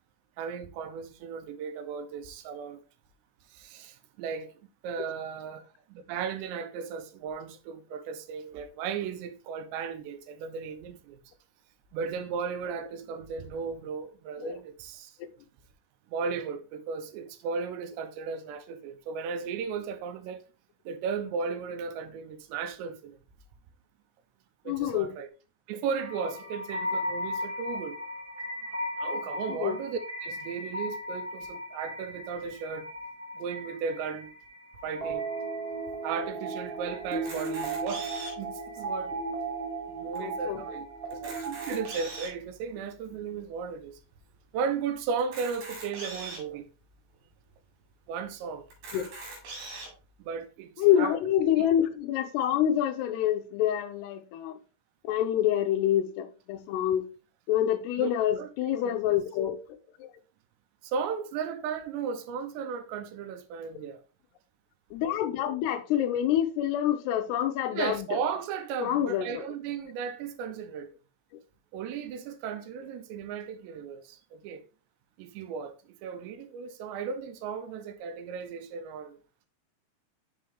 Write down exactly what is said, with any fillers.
having conversation or debate about this about like uh, the pan Indian actors as wants to protest saying that why is it called pan India? It's end of the day Indian films. But then Bollywood actors come say no, bro, brother, it's Bollywood because it's Bollywood is considered as national film. So when I was reading also I found that the term Bollywood in our country means national film, which is not Mhm. right. Before it was, you can say because movies were too good. Now come on, what Mhm. do they? Yes, they release like to some actor without a shirt, going with a gun, fighting, artificial twelve packs body. What? This is what movies are coming. It's stupid itself, right? If you're saying national film is what it is. One good song can also change the whole movie. One song, but it's And have to nowadays, be. even the songs also there's they are like uh, pan India released the songs. Even the No, trailers, not teasers also. songs that are pan. No, songs are not considered as pan India. They are dubbed actually. Many films uh, songs are Yes, dubbed. songs are dubbed, Songs but I also. don't think that is considered. Only this is considered in cinematic universe. Okay, if you watch, if you're reading this song, I don't think song has a categorization on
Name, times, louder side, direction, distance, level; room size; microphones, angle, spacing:
voice 1, 0.4-2.8 3.5-4.5 4.8-11.2 11.9-15.2 16.1-20.4 20.9-23.2 24.7-25.3 25.7-28.0 29.0-32.9 33.4-34.3 34.8-35.3 36.0-39.1 39.9-40.9 41.2-44.0 44.5-46.7 48.1-48.7 50.2-51.1 58.0-58.1 58.4-59.0 60.8-64.0 67.7-70.9 71.7-74.6 75.2-79.2, right 6 dB, 90° right, 3.0 m, -35 dB
voice 2, 24.7-25.1 29.5-29.8 40.2-40.7 41.2-41.3 48.9-49.1 50.8-54.6 55.0-57.0 57.5-59.6 60.0-60.1 64.9-68.2 68.8-69.4, left 11 dB, 80° left, 2.6 m, -27 dB
Bells Mystery Eerie, 26.0-42.2, right 1 dB, 30° right, 0.9 m, -36 dB
Camera, 37.1-38.5 39.2-39.3 39.5-39.6 40.2-40.3 41.1-42.4 43.1-43.2 45.2-46.4 47.1-47.2 47.5-47.6 48.7-49.9, right 2 dB, 65° right, 4.1 m, -41 dB
6.9 x 5.6 x 3.2 m
omnidirectional pair, 5.0 m